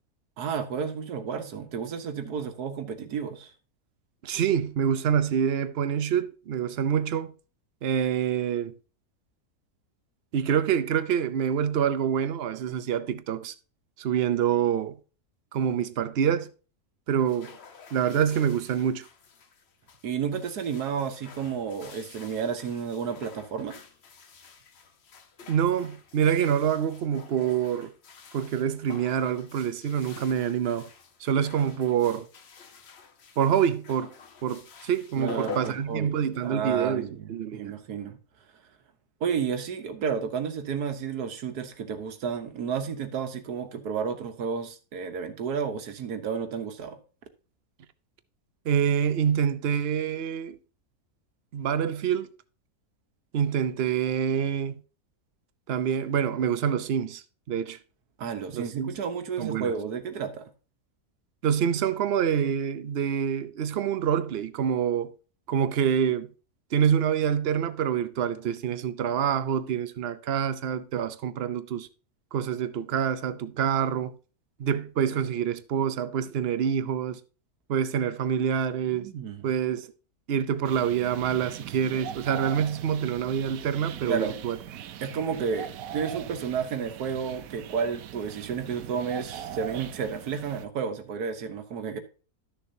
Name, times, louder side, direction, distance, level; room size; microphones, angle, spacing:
voice 1, 0.4-3.5 20.0-23.8 35.2-36.1 36.4-38.2 39.2-47.0 58.2-60.4 78.9-79.5 84.1-84.4 85.0-92.0, right 6 dB, 85° right, 1.6 m, -31 dB
voice 2, 4.2-7.3 7.8-8.7 10.3-13.5 14.0-15.0 15.5-16.5 17.1-17.5 17.9-19.1 25.5-27.9 28.3-30.9 31.2-32.3 33.4-34.1 34.4-37.0 37.3-37.7 48.7-50.6 51.5-52.3 53.3-54.8 55.7-57.8 58.5-58.9 59.4-59.7 61.4-65.1 65.5-66.3 66.7-71.9 72.3-74.2 74.6-77.2 77.7-79.1 79.4-79.9 80.3-84.6, right 8 dB, 55° right, 0.7 m, -26 dB
sound 1, 17.1-36.7, left 6 dB, 50° left, 1.1 m, -47 dB
sound 2, 80.6-90.7, right 10 dB, 70° right, 1.0 m, -41 dB
12.5 x 6.7 x 2.7 m
omnidirectional pair, 1.6 m